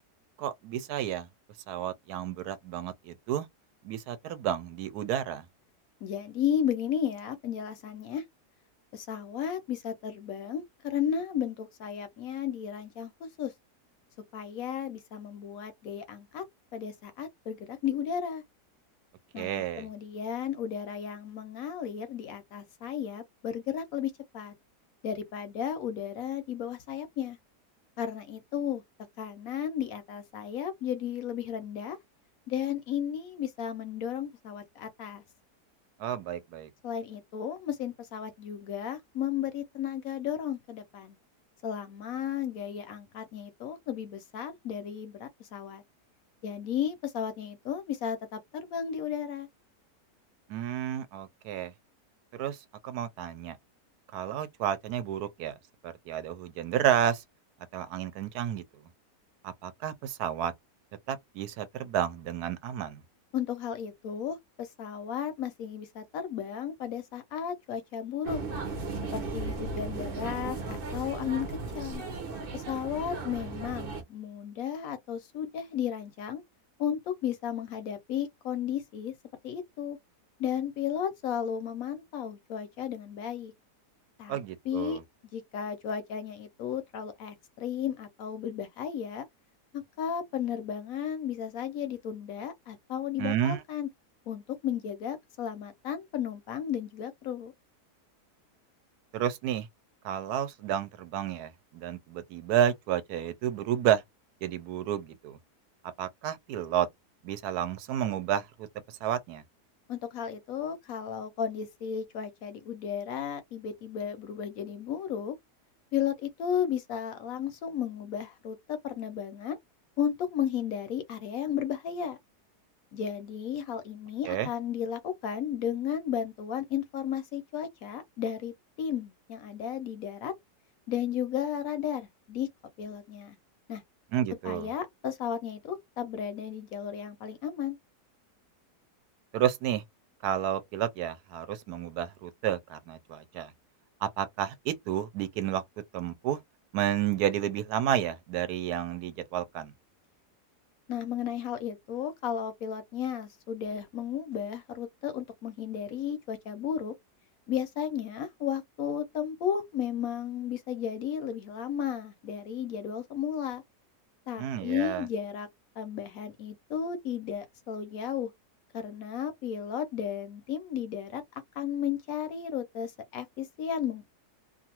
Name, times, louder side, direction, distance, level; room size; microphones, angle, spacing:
voice 1, 0.4-1.3 1.7-3.5 3.8-5.5 19.4-19.9 36.0-36.7 50.5-51.7 52.3-53.6 54.1-55.5 55.8-57.2 57.7-58.6 59.4-60.5 61.1-63.0 84.3-85.0 93.2-93.6 99.1-99.7 100.0-104.0 104.4-105.4 106.0-106.9 107.2-109.4 124.2-124.5 134.1-134.7 139.3-139.8 140.2-143.5 144.0-145.6 145.9-146.4 146.7-149.7 164.4-165.1, right 10 dB, 75° right, 1.0 m, -31 dB
voice 2, 6.0-8.2 8.9-13.5 14.3-16.4 16.7-18.4 19.3-24.5 25.0-27.4 28.0-28.8 29.2-32.0 32.5-35.2 36.8-41.2 41.6-45.8 46.4-49.5 63.3-68.4 69.1-72.0 72.5-76.4 76.8-79.1 79.4-80.0 80.4-83.5 84.2-84.4 84.7-85.0 85.3-89.3 89.7-93.9 94.3-97.5 109.9-115.3 115.9-119.6 120.0-122.2 122.9-130.3 130.9-132.5 132.8-133.4 133.7-133.8 134.4-137.8 150.9-156.9 157.5-163.6 164.3-165.5 165.8-168.3 168.7-174.1, left 9 dB, 70° left, 0.9 m, -34 dB
sound 1, 68.3-74.0, right 3 dB, 50° right, 0.7 m, -36 dB
2.6 x 2.4 x 2.8 m
omnidirectional pair, 1.7 m